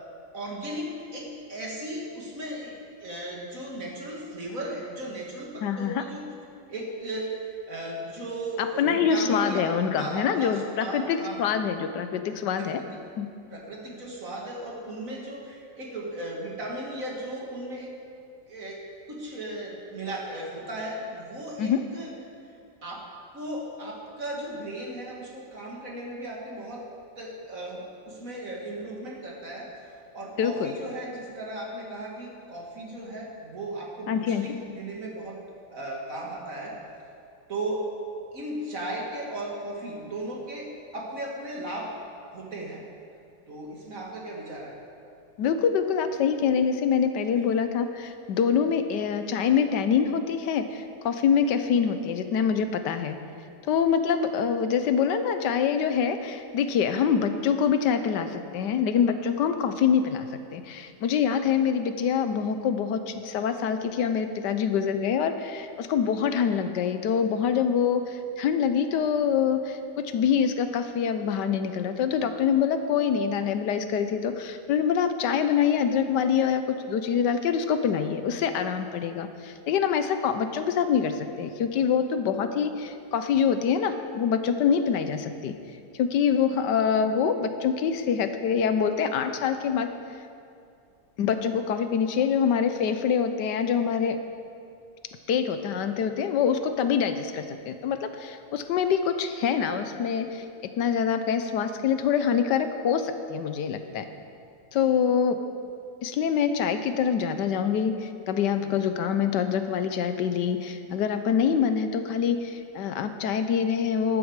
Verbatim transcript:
Organic एक ऐसी उसमें अ, जो नेचुरल फ्लेवर है, जो नेचुरल हाँ, पत्तों का हाँ। जो एक अ, जो अपना ही जो विटामिन स्वाद है उनका, हाँ, है ना? अपना जो स हाँ, प्राकृतिक हाँ, स्वाद है जो प्राकृतिक स्वाद है। प्राकृतिक हुँ, प्राकृतिक जो स्वाद है और उनमें जो एक अ, विटामिन या जो उनमें एक ए, कुछ अ, मिला अ, होता है, वो हुँ, हुँ। एक आपको आपका जो ब्रेन है उसको काम करने में भी आपके बहुत अ, उसमें अ, इम्प्रूवमेंट करता है। और कॉफ़ी बिल्कुल। जो है जिस तरह आपने कहा कि कॉफ़ी जो है वो आपको हाँ जी, हाँ जी। बूस्टिंग देने में बहुत अ, काम आता है। तो इन चाय के और कॉफ़ी दोनों के अपने-अपने लाभ होते हैं। तो इसमें आपका क्या विचार है? बिल्कुल, बिल्कुल, आप सही कह रहे हैं। जैसे मैंने पहले बोला था, दोनों में अ, चाय में टैनिन होती है, कॉफ़ी में कैफ़ीन होती है, जितना मुझे पता है। तो मतलब अ, जैसे बोला ना चाय जो है देखिए, हम बच्चों को भी चाय पिला सकते हैं, लेकिन बच्चों को हम कॉफ़ी नहीं पिला सकते। मुझे याद है मेरी बिटिया बहू को बहुत च सवा साल की थी और मेरे पिताजी गुज़र गए और उसको बहुत ठंड लग गई। तो बहुत जब वो ठंड लगी तो कुछ भी उसका कफ़ या बाहर नहीं निकल रहा था, तो डॉक्टर ने बोला कोई नहीं ना नेबुलाइज़ करी थी तो उन्होंने बोला आप चाय बनाइए अदरक वाली या कुछ दो चीज़ें डाल के और उसको पिलाइए, उससे आराम पड़ेगा। लेकिन हम ऐसा कौ बच्चों के साथ नहीं कर सकते क्योंकि वो तो बहुत ही कॉफ़ी जो होती है ना, वो बच्चों को नहीं पिलाई जा सकती। क्योंकि वो ह अ, वो बच्चों की सेहत के या बोलते हैं आठ साल के बाद बच्चों को कॉफ़ी पीनी चाहिए, जो हमारे फेफड़े होते हैं, जो हमारे पेट होता है, आंतें होते हैं, वो उसको तभी डाइजेस्ट कर सकते हैं। तो मतलब उसमें भी कुछ है ना, उसमें इतना ज़्यादा आप कहें स्वास्थ्य के लिए थोड़े हानिकारक हो सकती है, मुझे ये लगता है। तो इसलिए मैं चाय की तरफ ज़्यादा जाऊँगी। कभी आपका ज़ुकाम है तो अदरक वाली चाय पी ली, अगर आपका नहीं मन है तो खाली अ, आप चाय पी रहे हैं वो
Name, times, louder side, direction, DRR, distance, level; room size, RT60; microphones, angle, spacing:
voice 1, 0.3-6.3 6.7-11.5 12.6-12.9 13.5-17.9 18.5-18.8 19.1-22.1 22.8-23.1 23.3-26.8 27.2-29.7 30.1-35.4 35.7-36.8 37.5-37.9 38.3-41.9 42.3-42.8 43.5-44.8 47.3-47.4 108.5-108.7, right 1 dB, 45° right, -2 dB, 2.4 m, -36 dB
voice 2, 5.6-6.0 8.6-12.8 13.2-13.3 21.6-21.8 30.4-30.7 34.1-34.5 45.4-53.2 53.7-85.6 86.0-89.9 91.2-94.2 95.3-104.1 104.7-105.4 106.0-114.2, left 7 dB, 70° left, 9 dB, 1.3 m, -25 dB
13.0 x 12.5 x 4.8 m, 2.5 s
omnidirectional pair, 2.0 m